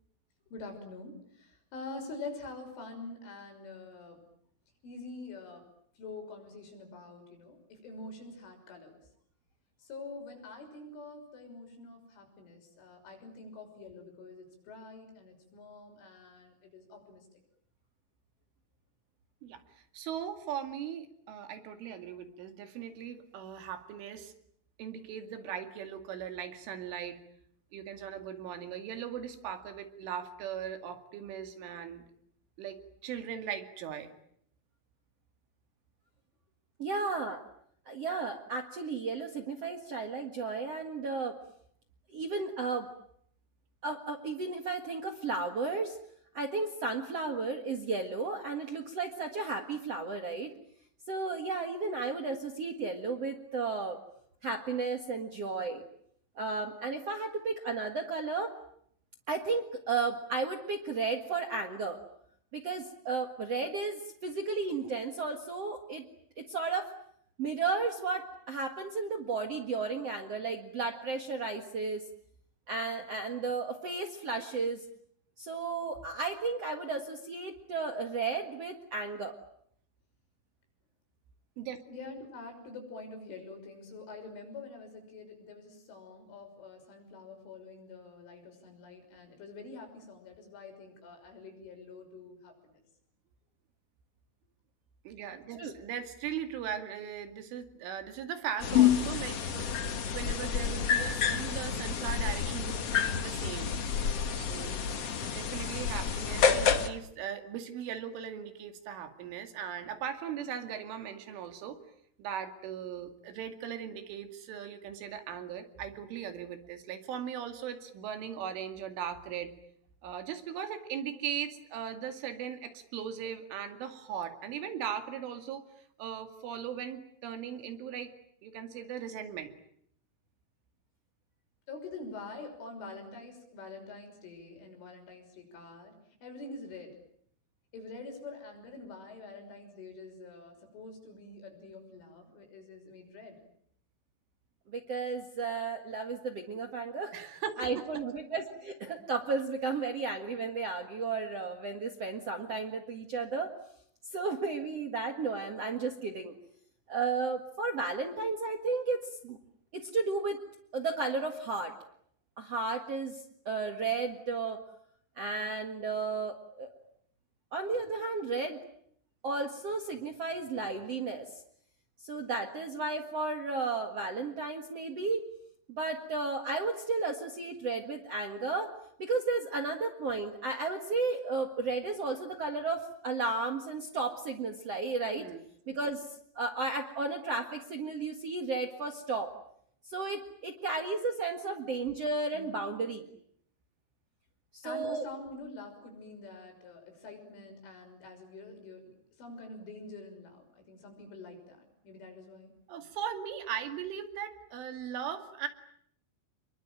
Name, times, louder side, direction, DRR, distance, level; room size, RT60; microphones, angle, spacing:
voice 1, 0.5-4.2 4.8-5.6 6.0-9.0 9.8-17.3 81.9-92.8 131.7-136.0 136.2-137.0 137.7-143.4 148.3-148.6 194.6-201.6 201.8-202.5, left 3 dB, 80° left, 4 dB, 8.5 m, -46 dB
voice 2, 19.9-24.3 24.8-27.2 27.7-32.1 32.6-34.1 81.6-81.8 95.1-103.7 104.3-104.8 105.3-111.8 112.2-119.6 120.0-125.6 126.0-128.1 128.4-129.5 147.1-147.8 185.2-185.4 202.7-205.5, right 9 dB, 85° right, 7 dB, 4.8 m, -39 dB
voice 3, 36.8-37.4 37.9-41.4 42.1-42.9 43.8-46.0 46.3-50.5 51.1-54.0 54.4-55.8 56.4-58.5 59.3-62.0 62.5-66.0 66.4-66.9 67.4-72.0 72.7-74.8 75.4-79.3 95.5-95.7 144.7-147.1 147.6-153.5 154.1-156.3 156.9-159.4 159.7-160.4 160.7-161.7 162.4-164.6 165.2-166.7 167.5-168.6 169.2-171.2 172.0-175.3 175.7-178.7 179.0-185.3 185.7-186.0 186.4-189.3 189.9-193.1 194.5-195.0, right 4 dB, 55° right, 5 dB, 1.8 m, -33 dB
sound 1, 98.6-106.9, left 7 dB, 60° left, 1.7 m, -29 dB
29.5 x 22.0 x 9.0 m, 0.68 s
omnidirectional pair, 5.5 m